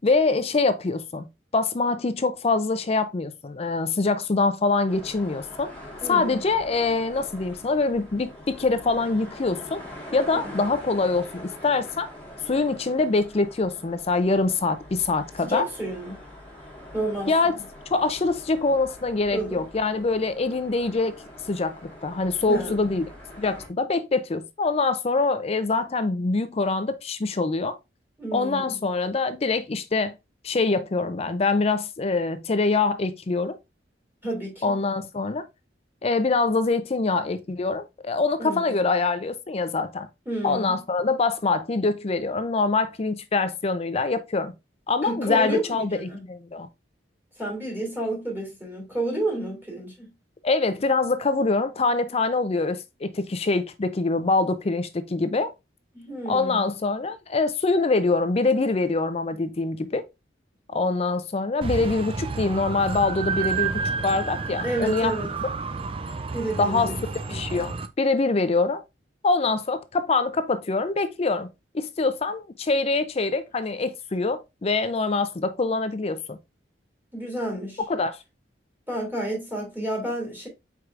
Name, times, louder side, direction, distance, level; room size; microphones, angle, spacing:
voice 1, 0.0-5.7 6.1-9.8 10.1-12.1 12.5-15.7 17.3-17.6 17.9-21.2 21.5-23.1 23.4-27.8 28.3-30.1 30.4-33.6 34.6-35.4 36.0-40.1 40.4-44.5 44.9-46.7 50.4-55.5 56.3-60.1 60.7-65.1 66.6-66.9 67.3-68.8 69.2-76.4 77.9-78.2, left 3 dB, 35° left, 0.5 m, -24 dB
sound 1, 4.9-23.7, left 1 dB, 10° left, 1.6 m, -43 dB
voice 2, 6.0-6.4 10.3-10.5 15.4-16.2 16.9-17.6 19.3-19.6 22.5-22.8 28.2-28.8 34.2-34.8 38.4-38.8 40.2-40.8 45.0-46.2 47.4-50.1 55.9-56.8 64.6-65.3 66.3-67.0 77.1-77.8 78.9-80.5, right 1 dB, 10° right, 2.8 m, -30 dB
sound 2, 61.6-67.9, right 4 dB, 30° right, 0.4 m, -30 dB
4.7 x 4.6 x 2.5 m
head